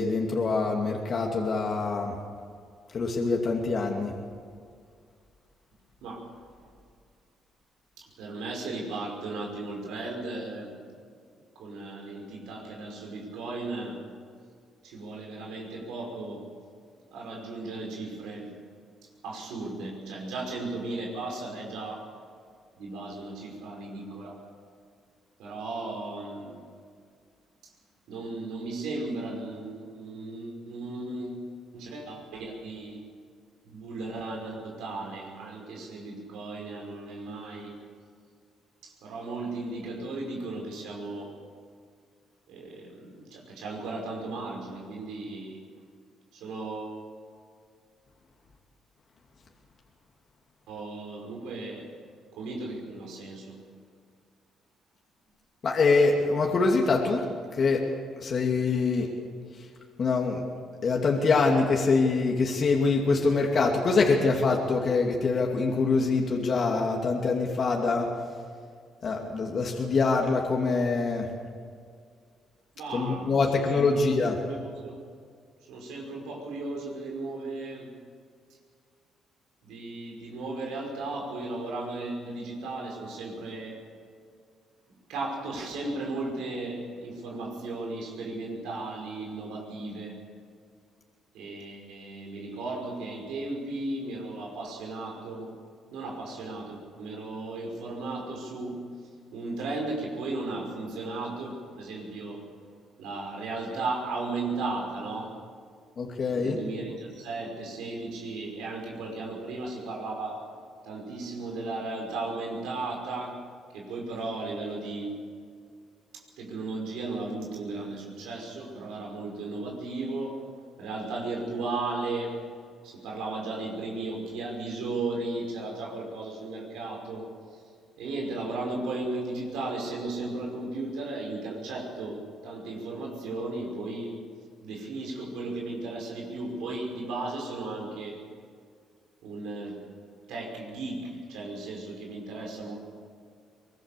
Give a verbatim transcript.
Dentro al mercato da... che lo segui da tanti anni. Ma per me se riparte un attimo il trend, con l'entità che adesso Bitcoin, ci vuole veramente poco a raggiungere cifre assurde, cioè già centomila e passa è già di base una cifra ridicola, però non, non mi sembra c'è la idea di bull run totale, anche se Bitcoin non è mai, però molti indicatori dicono che siamo eh, cioè che c'è ancora tanto margine, quindi sono oh, comunque convinto che non ha senso. Ma è una curiosità, tu che sei una è da tanti anni che, sei, che segui questo mercato, cos'è che ti ha fatto, che, che ti aveva incuriosito già tanti anni fa da, da, da studiarla come, come nuova tecnologia? Sono sempre un po' curioso delle nuove, di, di nuove realtà, poi lavorando nel digitale sono sempre, capto sempre molte informazioni sperimentali, innovative. E mi ricordo che ai tempi mi ero appassionato, non appassionato, mi ero informato su un trend che poi non ha funzionato, per esempio la realtà aumentata, no? Ok. Nel duemiladiciassette, sedici e anche qualche anno prima si parlava tantissimo della realtà aumentata, che poi però a livello di tecnologia non ha avuto un grande successo, però era molto innovativo. Realtà virtuale, si parlava già dei primi occhialisori, c'era già qualcosa sul mercato e niente, lavorando un po' in digitale, essendo sempre al computer, intercetto tante informazioni e poi definisco quello che mi interessa di più. Poi di base sono anche un tech geek, cioè nel senso che mi interessa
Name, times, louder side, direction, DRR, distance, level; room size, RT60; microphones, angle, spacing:
voice 1, 0.0-2.2 2.9-4.2 55.6-57.3 57.6-57.9 58.2-59.1 60.0-60.4 60.8-68.1 69.0-71.3 72.9-74.3 106.0-106.6, left 4 dB, 50° left, 0 dB, 2.6 m, -24 dB
voice 2, 6.0-6.7 8.0-10.7 11.6-14.0 14.8-16.5 17.1-18.5 19.2-22.1 22.8-24.4 25.4-26.6 28.1-31.5 31.7-33.1 33.6-37.8 38.8-41.3 42.5-45.6 46.3-47.0 50.7-51.9 52.3-53.6 72.8-74.1 74.4-75.0 75.7-77.9 79.6-83.8 85.1-90.2 91.3-95.5 95.9-98.8 99.3-102.5 103.0-105.4 106.3-110.4 110.8-113.4 113.7-115.2 116.1-120.4 120.8-122.4 122.8-127.3 128.0-134.2 134.6-138.3 139.2-139.9 140.3-142.7, right 2 dB, 85° right, 0 dB, 5.6 m, -35 dB
24.0 x 19.5 x 7.0 m, 2.1 s
cardioid pair, 90°, 0 cm